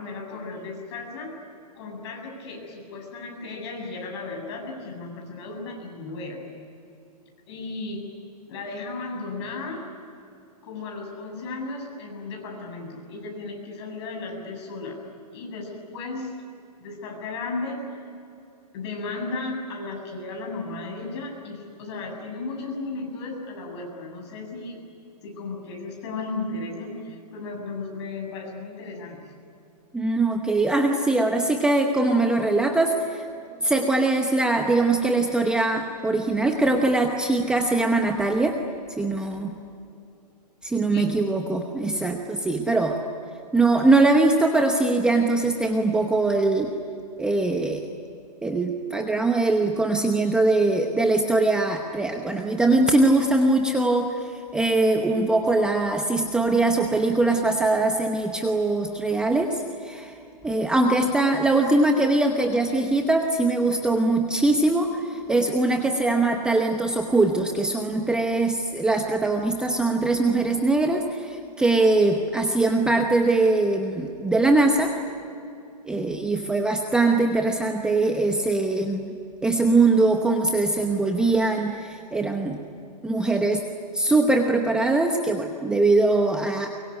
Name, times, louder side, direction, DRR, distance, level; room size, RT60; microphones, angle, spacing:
voice 1, 0.0-1.3 1.7-6.4 7.5-8.1 8.5-9.8 10.6-15.0 15.3-16.4 16.8-18.1 18.7-24.8 25.2-29.3 40.9-41.2, left 3 dB, 40° left, 1 dB, 7.7 m, -35 dB
voice 2, 29.9-33.3 33.6-38.6 39.0-39.5 40.6-43.0 43.5-46.7 47.2-47.9 48.4-60.1 60.4-74.9 75.9-79.1 79.4-82.6 83.0-83.6 83.9-86.7, right 2 dB, 5° right, 3 dB, 0.9 m, -22 dB
24.0 x 23.5 x 10.0 m, 2.6 s
hypercardioid pair, 160°, 21 cm